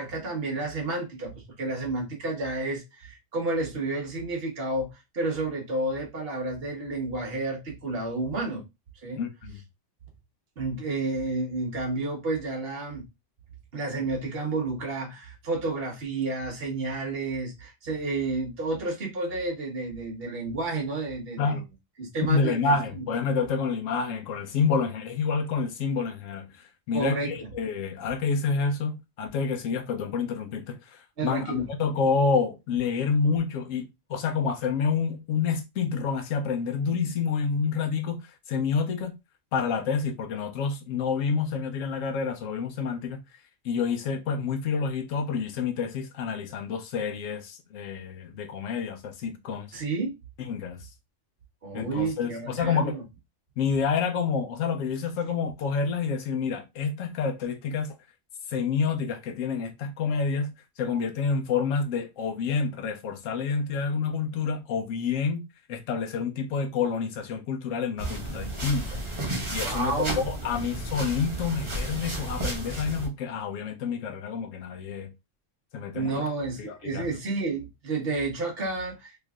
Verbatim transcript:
también la semántica, pues porque la semántica ya es como el estudio del significado, pero sobre todo de palabras del lenguaje articulado humano, ¿sí? Uh-huh. eh, en cambio, pues ya la, la semiótica involucra fotografías, señales, eh, otros tipos de, de, de, de, de lenguaje, ¿no? De, de, claro. de sistemas de, de la imagen, puedes meterte con la imagen, con el símbolo en general, es igual con el símbolo en general. Mira, que, eh, ahora que dices eso, antes de que sigas, perdón por interrumpirte, man, a mí me tocó leer mucho y, o sea, como hacerme un, un speedrun, así aprender durísimo en un ratico semiótica para la tesis, porque nosotros no vimos semiótica en la carrera, solo vimos semántica, y yo hice, pues, muy filología y todo, pero yo hice mi tesis analizando series eh, de comedia, o sea, sitcoms, ¿sí? Gringas. Entonces, o sea, como que mi idea era como, o sea, lo que yo hice fue como cogerlas y decir, mira, estas características semióticas que tienen estas comedias se convierten en formas de o bien reforzar la identidad de una cultura o bien establecer un tipo de colonización cultural en una cultura distinta. Y eso wow. me tocó a mí solito meterme con aprender vaina porque, ah, obviamente en mi carrera como que nadie se mete mucho. No, es, es, es, sí, de, de hecho acá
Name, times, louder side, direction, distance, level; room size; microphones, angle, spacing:
voice 1, 0.0-8.6 9.0-9.2 10.6-13.1 13.7-21.6 22.0-22.8 26.9-27.3 31.2-31.7 49.7-50.1 51.6-53.0 69.6-70.2 70.5-70.7 75.9-79.2, right 3 dB, 50° right, 1.3 m, -31 dB
voice 2, 9.2-9.6 21.4-21.6 22.2-39.1 39.5-43.2 43.6-49.7 50.5-50.9 51.7-53.0 53.6-58.0 58.5-60.5 60.8-65.4 65.7-69.0 69.5-75.1 75.7-76.2 76.6-77.1, left 5 dB, 90° left, 1.0 m, -28 dB
sound 1, 68.0-73.1, right 1 dB, 25° right, 0.9 m, -33 dB
3.3 x 3.1 x 2.4 m
omnidirectional pair, 1.3 m